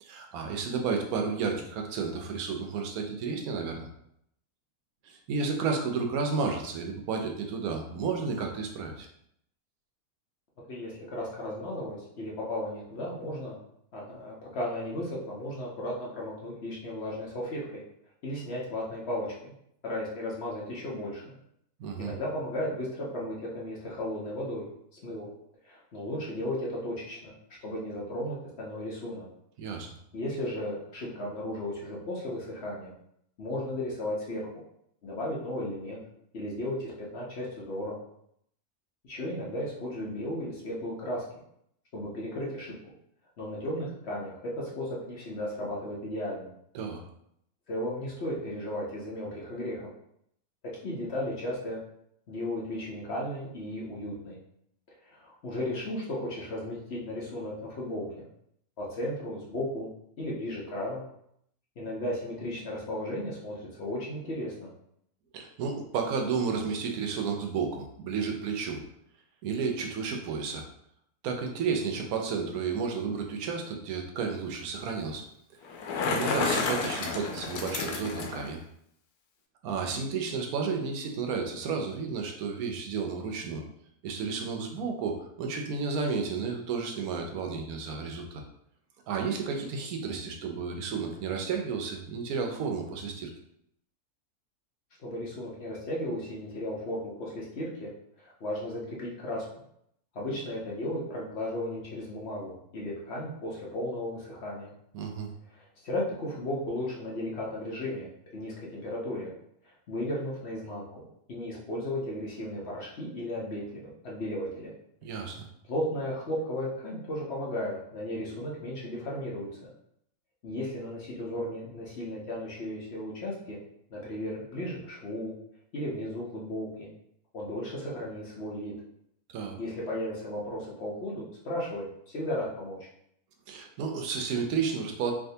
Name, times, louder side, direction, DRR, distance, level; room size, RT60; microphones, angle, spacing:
voice 1, 0.0-3.9 5.0-9.1 21.8-22.1 29.6-29.9 46.7-47.0 65.3-68.8 69.4-70.7 71.2-75.2 76.1-78.6 79.6-83.6 84.0-88.4 89.1-93.3 104.9-105.3 115.0-115.5 129.3-129.6 133.5-135.1, right 5 dB, 80° right, 3 dB, 1.1 m, -32 dB
voice 2, 10.7-13.6 13.9-17.8 18.2-19.5 19.8-21.3 22.0-24.6 25.0-25.3 25.6-27.3 27.6-29.3 30.1-32.9 33.4-34.5 35.0-36.0 36.3-38.0 39.0-41.2 41.9-42.7 43.4-46.5 47.7-49.9 50.8-51.8 52.3-54.4 55.1-58.3 58.8-59.9 60.2-61.0 61.8-64.7 95.0-97.9 98.2-99.4 100.1-104.7 105.5-109.3 109.9-114.7 115.7-119.7 120.4-123.6 123.9-125.3 125.7-126.9 127.3-128.7 129.6-132.9, left 1 dB, 55° left, -4 dB, 0.9 m, -35 dB
Bicycle, 75.6-78.5, left 4 dB, 85° left, 1.1 m, -31 dB
3.4 x 2.6 x 2.7 m, 0.72 s
omnidirectional pair, 1.6 m